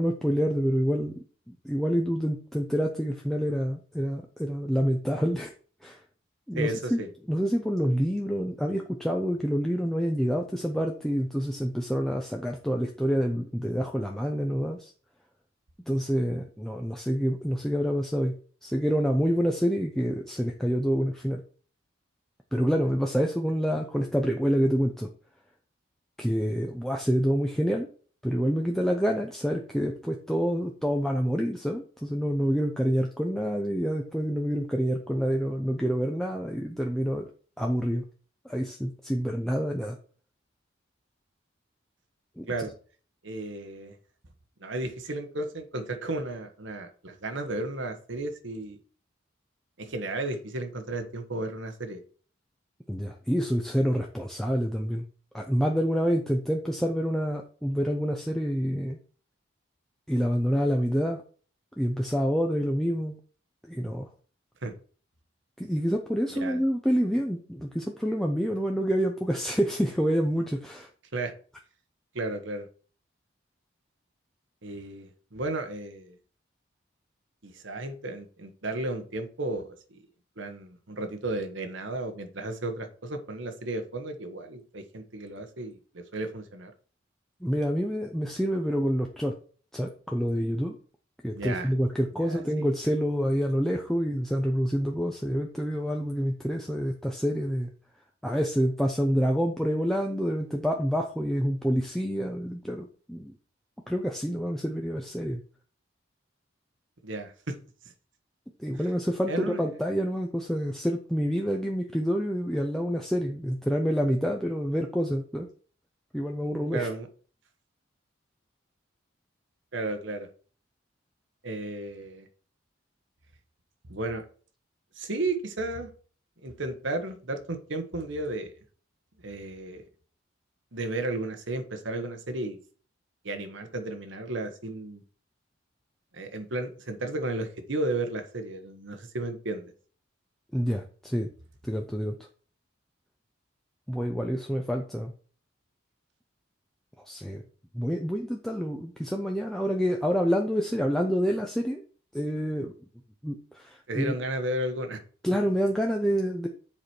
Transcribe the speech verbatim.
no spoilearte, pero igual, igual y tú te, te enteraste que el final era, era, era lamentable. No Eso sé si, sí. no sé si por los libros, había escuchado que los libros no habían llegado hasta esa parte y entonces empezaron a sacar toda la historia del- de debajo de la manga nomás. Entonces, no, no sé qué, no sé qué habrá pasado ahí. Sé que era una muy buena serie y que se les cayó todo con el final. Pero claro, me pasa eso con la, con esta precuela que te cuento. Que buah, se ve todo muy genial, pero igual me quita las ganas el saber que después todos, todos van a morir, ¿sabes? Entonces no, no me quiero encariñar con nadie, y ya después de no me quiero encariñar con nadie, no, no quiero ver nada y termino aburrido, ahí sin, sin ver nada, nada. Entonces, Claro. Eh, no, es difícil entonces encontrar como una, una- las ganas de ver una serie si en general es difícil encontrar el tiempo de ver una serie. ya. Y soy cero responsable también. Ah, Más de alguna vez intenté empezar a ver, una, ver alguna serie y, y la abandonaba a la mitad y empezaba otra y lo mismo. Y no. Y quizás por eso no Ya, veo pelis bien. Quizás problemas míos, no, no que había pocas series o había muchas. claro, claro, claro. Eh, bueno, eh, quizás inten- en darle un tiempo, así, en plan, un ratito de, de nada o mientras hace otras cosas, poner la serie de fondo, que igual hay gente que lo hace y le suele funcionar. Mira, a mí me, me sirve, pero con los shorts, ¿sabes? Con lo de YouTube, que estoy haciendo Ya, cualquier cosa, ya, tengo el sí. celo ahí a lo lejos y se van reproduciendo cosas. Y de repente veo algo que me interesa de esta serie de... A veces pasa un dragón por ahí volando, de repente pa- bajo y es un policía. y Claro, creo que así nomás me serviría ver series. Ya. Igual me hace falta otra Bueno, pantalla, ¿no? Cosa de hacer mi vida aquí en mi escritorio y, y al lado una serie. Enterarme la mitad, pero ver cosas, ¿sabes? Igual me aburro menos. claro, claro, claro. Eh, bueno, sí, quizá intentar darte un tiempo un día de, eh, de ver alguna serie, empezar alguna serie y, y animarte a terminarla sin, eh, en plan, sentarte con el objetivo de ver la serie. No sé si me entiendes. Ya, sí, te capto, te capto. Voy, igual eso me falta. No sé. Voy, voy a intentarlo. Quizás mañana, ahora que, ahora hablando de serie, hablando de la serie, eh, m- ¿Te dieron m- ganas de ver alguna? claro, me dan ganas de, de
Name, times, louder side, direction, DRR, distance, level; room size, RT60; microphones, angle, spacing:
voice 1, 0.0-5.5 5.8-6.0 6.5-7.0 7.3-14.9 15.9-18.3 18.6-21.4 22.5-25.1 26.2-27.9 28.2-37.3 37.6-38.0 38.4-40.0 42.4-42.5 52.9-55.0 55.3-59.0 60.1-61.2 61.8-63.1 63.7-64.1 65.6-70.9 87.4-89.3 89.7-90.7 91.2-97.7 98.2-103.3 103.9-105.4 108.6-115.5 116.1-116.9 140.5-141.3 141.6-142.3 143.9-145.1 147.1-147.4 147.7-151.8 152.1-152.7 153.2-154.2 155.2-156.5, equal, ahead, 1 dB, 0.6 m, -27 dB
voice 2, 6.5-7.1 42.5-42.7 43.2-44.0 44.6-48.8 49.8-52.0 64.6-64.7 66.4-66.6 71.1-71.3 72.1-72.7 74.6-76.1 77.4-80.0 80.4-86.7 91.3-91.7 92.2-92.7 107.0-107.5 109.3-109.6 116.7-117.1 119.7-120.3 121.4-122.3 123.9-124.2 125.0-125.9 126.4-128.5 129.2-129.8 130.7-132.6 133.2-135.0 136.1-139.6 153.9-155.0, right 2 dB, 75° right, 6 dB, 1.2 m, -33 dB
7.5 x 4.9 x 4.5 m, 0.41 s
head